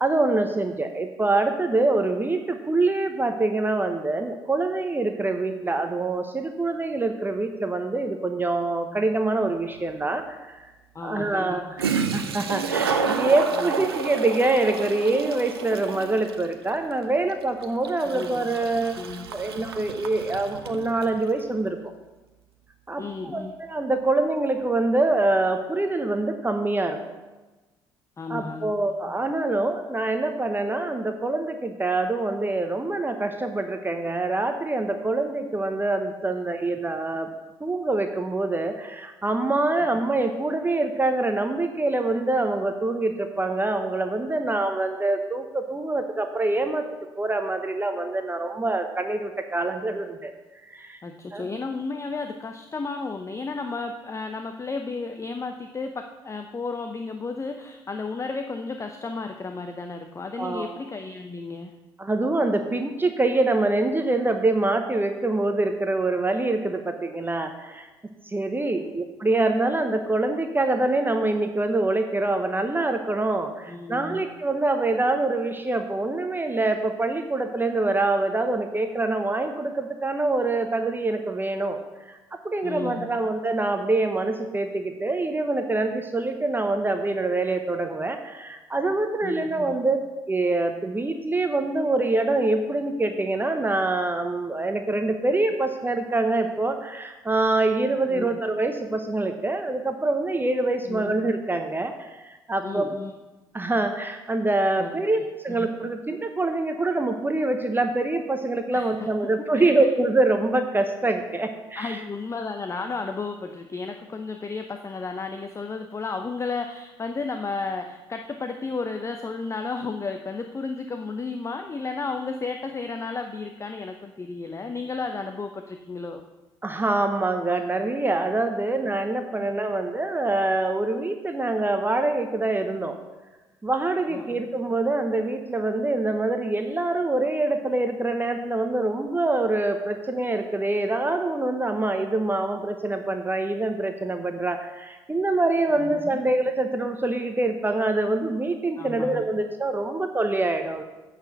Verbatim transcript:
அது ஒண்ணு செஞ்சேன். இப்ப அடுத்தது ஒரு வீட்டுக்குள்ளேயே பார்த்தீங்கன்னா வந்து, குழந்தைங்க இருக்கிற வீட்ல, அதுவும் சிறு குழந்தைகள் இருக்கிற வீட்ல வந்து இது கொஞ்சம் கடினமான ஒரு விஷயம் தான். ஆ. ஆ எப்படின்னு கேட்டீங்க, எனக்கு ஒரு ஏழு வயசுல ஒரு மகள் இப்ப இருக்கா. நான் வேலை பார்க்கும்போது அவளுக்கு ஒரு எனக்கு எ அ ஒரு நாலு, அஞ்சு வயசு இருந்திருக்கும். அப்போ ம், ம். வந்து அந்த குழந்தைங்களுக்கு வந்து அ புரிதல் வந்து கம்மியா இருக்கும். ஆமா. அப்போ ஆனாலும் நான் என்ன பண்ணேன்னா, அந்த குழந்தைகிட்ட அதுவும் வந்து ரொம்ப நான் கஷ்டப்பட்டுருக்கேங்க. ராத்திரி அந்த குழந்தைக்கு வந்து அந்த அந்த இத தூங்க வைக்கும்போது, அம்மா அம்மா என் கூடவே இருக்காங்கிற நம்பிக்கையில வந்து அவங்க தூங்கிட்டு இருப்பாங்க. அவங்கள வந்து நான் வந்து தூக்க தூங்குனதுக்கு அப்புறம் ஏமாத்திட்டு போற மாதிரிலாம் வந்து நான் ரொம்ப கண்ணீர் விட்ட காலங்கள் உண்டு. அச்சச்சோ! ஏன்னா உண்மையாவே அது கஷ்டமான ஒண்ணு. ஏன்னா நம்ம அ நம்ம பிள்ளைய இப்டி ஏமாத்திட்டு பக் அ போறோம் அப்படிங்கும்போது, அந்த உணர்வே கொஞ்சம் கஷ்டமா இருக்கிற மாரி தானே இருக்கும். அத ஆ. நீங்க எப்படி கையாண்டீங்க? அதுவும் அந்த பிஞ்சு கைய நம்ம நெஞ்சிலேருந்து அப்படியே மாத்தி வைக்கும்போது இருக்கிற ஒரு வலி இருக்குது பார்த்தீங்களா? சரி, எப்படியா இருந்தாலும் அந்த குழந்தைக்காக தானே நம்ம இன்னைக்கு வந்து உழைக்கிறோம். அவ நல்லா இருக்கணும். ம். நாளைக்கு வந்து அவ ஏதாவது ஒரு விஷயம் இப்போ ஒண்ணுமே இல்ல. இப்ப பள்ளிக்கூடத்துலேருந்து வரா. அவ ஏதாவது ஒண்ணு கேட்கறான்னா, வாங்கி கொடுக்கறதுக்கான ஒரு தகுதி எனக்கு வேணும். அப்படிங்கிற ம். மாதிரிலாம் வந்து நான் அப்படியே என் மனசு தேத்திக்கிட்டு, இறைவனுக்கு நன்றி சொல்லிட்டு நான் வந்து அப்படியே என்னோட வேலைய தொடங்குவேன். அது மாத்திரம் ம். இல்லைன்னா ம். வந்து எ வீட்லயே வந்து ஒரு இடம் எப்படின்னு கேட்டீங்கன்னா, நான் எனக்கு ரெண்டு பெரிய பசங்க இருக்காங்க இப்போ. ஆ இருபது, ம். இருபத்தி ஒன்று வயசு பசங்களுக்கு. அதுக்கப்புறம் வந்து ஏழு வயசு ம். மகளும் இருக்காங்க. அப்போ ம். ம். அந்த பெரிய ஓகே. ம். பசங்களுக்கு கூட சின்ன குழந்தைங்க கூட நம்ம புரிய வச்சுடலாம். பெரிய பசங்களுக்கெல்லாம் வந்து நம்ம இத புரிய வைக்கிறது ரொம்ப கஷ்டங்க. அது உண்மதாங்க. நானும் அனுபவப்பட்டுருக்கேன். எனக்கு கொஞ்சம் பெரிய பசங்க தானா, நீங்க சொல்வது போல அவங்கள வந்து நம்ம கட்டுப்படுத்தி ஒரு இத சொன்னாலும் அவங்களுக்கு வந்து புரிஞ்சுக்க முடியுமா? இல்லன்னா அவங்க சேட்டை செய்றனால அப்படி இருக்கான்னு எனக்கும் தெரியல. நீங்களும் அத அனுபவப்பட்டுருக்கீங்களோ? ஆமாங்க. நெறைய. அதாவது நான் என்ன பண்ணேன்னா வந்து, அ ஒரு வீட்ட நாங்க வாடகைக்கு தான் இருந்தோம். வாடகைக்கு ம். இருக்கும்போது, அந்த வீட்ல வந்து இந்த மாதிரி எல்லாரும் ஒரே இடத்துல இருக்கிற நேரத்துல வந்து ரொம்ப ஒரு பிரச்சனையா இருக்குதே! ஏதாவது ஒண்ணு வந்து, அம்மா இதும்மா அவன் பிரச்சனை பண்றான், இவன் பிரச்சனை பண்றான். இந்த மாரியே வந்து ம். சண்டைகள, சச்சரவு சொல்லிக்கிட்டே இருப்பாங்க. அது வந்து மீட்டிங்க்கு ஆமா. நடுவுல வந்துச்சுன்னா ரொம்ப தொல்லையாயிடும்.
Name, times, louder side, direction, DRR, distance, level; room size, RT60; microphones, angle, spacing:
voice 1, 0.0-10.7 11.0-21.8 22.9-27.0 28.3-37.3 37.6-46.8 47.2-50.3 50.6-51.0 51.3-51.5 60.4-60.8 62.0-67.9 68.3-81.8 82.1-82.2 82.4-90.0 90.3-102.8 103.5-112.0 126.6-133.0 133.6-150.8, right 2 dB, 15° right, 6 dB, 0.9 m, -25 dB
Toilet flush, 9.8-9.9 11.5-11.6 11.8-21.2, right 5 dB, 80° right, 0.7 m, -30 dB
voice 2, 10.9-11.7 12.7-13.2 13.6-13.7 18.1-18.5 19.0-19.4 23.0-23.5 28.2-28.8 29.1-29.2 51.0-61.7 68.7-68.9 73.7-74.3 82.6-83.1 89.2-89.8 98.1-98.4 100.9-101.1 102.6-103.1 104.8-105.2 105.5-105.7 108.7-109.1 109.4-109.9 111.8-126.3 129.4-129.5 134.1-134.4 145.8-146.2 148.8-149.2, left 4 dB, 25° left, 6 dB, 0.7 m, -33 dB
8.2 x 6.0 x 7.9 m, 1.1 s
figure-of-eight pair, 50°, 13 cm